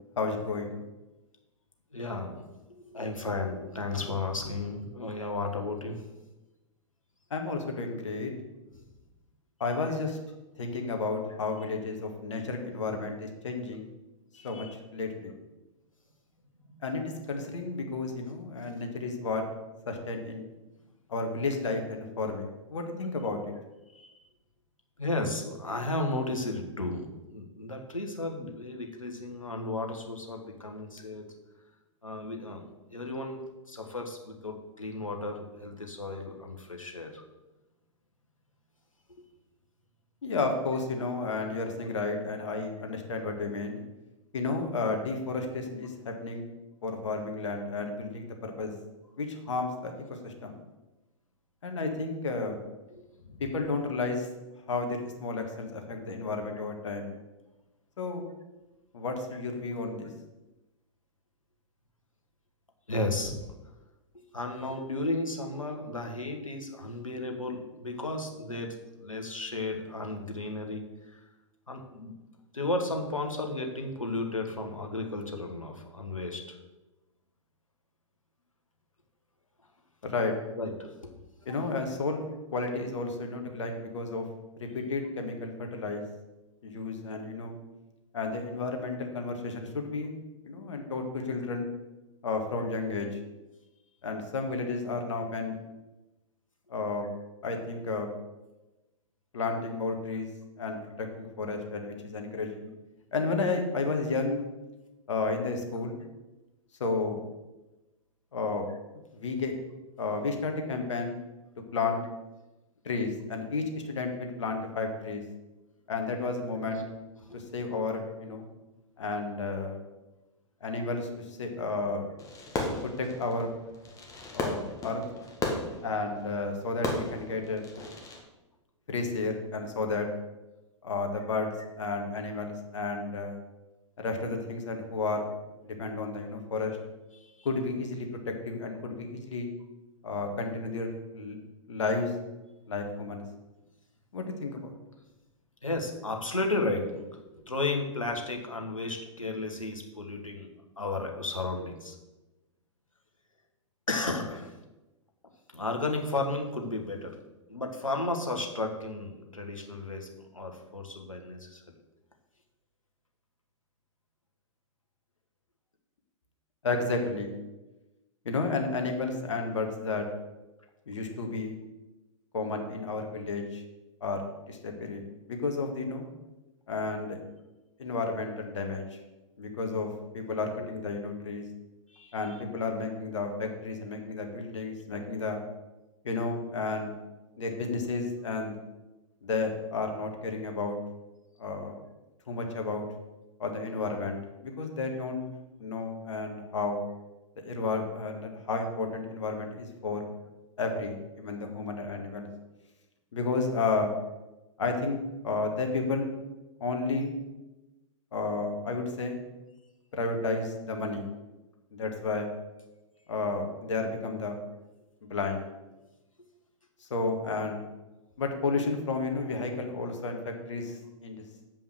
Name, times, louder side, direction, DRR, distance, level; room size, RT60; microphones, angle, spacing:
voice 1, 0.2-0.8 7.3-8.3 9.6-10.2 10.6-13.9 14.4-15.3 16.8-19.4 19.8-20.5 21.1-23.4 40.2-43.8 44.3-46.5 46.8-48.7 49.2-49.9 50.2-50.5 51.6-52.6 53.4-54.3 54.7-57.2 58.0-58.2 58.9-60.1 80.0-80.3 81.4-82.2 82.5-84.2 84.6-86.0 86.6-87.6 88.1-90.1 90.4-91.7 92.2-93.1 94.0-95.6 96.7-97.1 97.4-98.1 99.3-100.3 100.6-102.7 103.1-104.4 105.1-106.0 106.8-107.2 108.3-108.7 109.1-109.5 110.0-111.2 111.7-112.0 112.8-115.2 115.9-116.8 117.3-118.5 119.0-119.8 120.6-122.1 123.0-123.5 124.3-125.0 125.8-127.7 128.9-130.1 130.8-133.4 134.0-135.3 135.6-136.8 137.4-139.5 140.0-141.4 141.7-142.1 142.7-143.2 144.1-144.8 166.6-167.3 168.2-170.0 170.9-171.6 172.3-173.6 174.0-176.1 176.7-177.2 177.8-179.0 179.4-181.4 182.1-185.4 186.0-187.0 187.4-188.6 189.2-190.8 191.4-191.8 192.3-192.8 193.4-195.2 195.6-196.8 197.4-200.0 200.6-202.3 203.1-203.9 204.6-205.0 205.2-206.1 206.6-207.1 208.1-209.2 209.9-211.1 211.7-212.3 213.1-214.3 215.1-215.5 216.8-217.6 218.2-221.2, left 3 dB, 65° left, 4 dB, 1.6 m, -32 dB
voice 2, 1.9-2.4 2.7-6.0 14.3-14.7 16.7-16.8 23.9-24.1 25.0-31.3 32.0-37.2 53.2-53.4 62.9-63.3 64.1-70.8 71.1-71.2 71.7-72.1 72.5-76.6 80.6-81.1 81.5-81.6 117.2-117.4 137.1-137.3 145.6-147.0 147.3-150.5 150.8-152.0 153.9-154.5 155.5-157.2 157.5-160.1 160.3-161.6 180.6-180.7 181.9-182.1, left 2 dB, 85° left, 3 dB, 1.4 m, -34 dB
Fireworks, 122.2-128.2, left 2 dB, 20° left, 1.6 m, -36 dB
7.6 x 5.4 x 6.6 m, 1.1 s
figure-of-eight pair, 100°, 17 cm